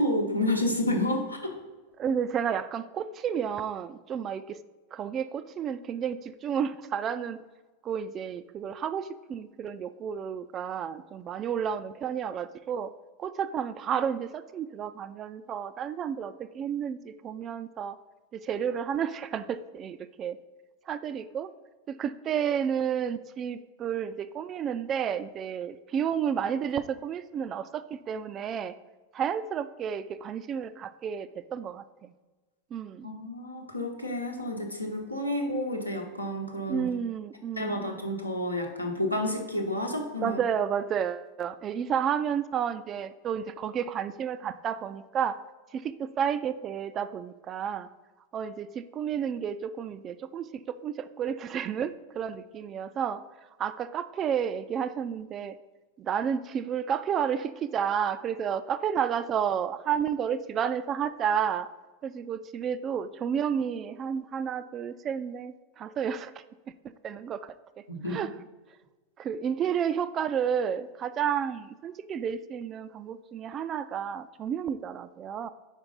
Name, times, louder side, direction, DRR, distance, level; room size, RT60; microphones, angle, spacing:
voice 1, 0.0-1.5 33.0-36.9 37.6-40.4 67.9-68.2, left 1 dB, 85° left, 2 dB, 1.0 m, -30 dB
voice 2, 2.0-4.6 4.9-7.4 7.8-12.9 13.2-18.0 18.3-20.4 20.9-21.5 21.9-28.7 29.1-32.1 32.7-33.1 36.7-37.8 40.2-45.4 45.7-47.9 48.3-53.2 53.6-55.5 56.0-61.7 62.0-66.3 67.0-67.5 68.1-68.3 69.2-75.5, right 8 dB, 30° right, 14 dB, 0.3 m, -31 dB
5.0 x 4.5 x 5.4 m, 1.3 s
figure-of-eight pair, 90°, 0 cm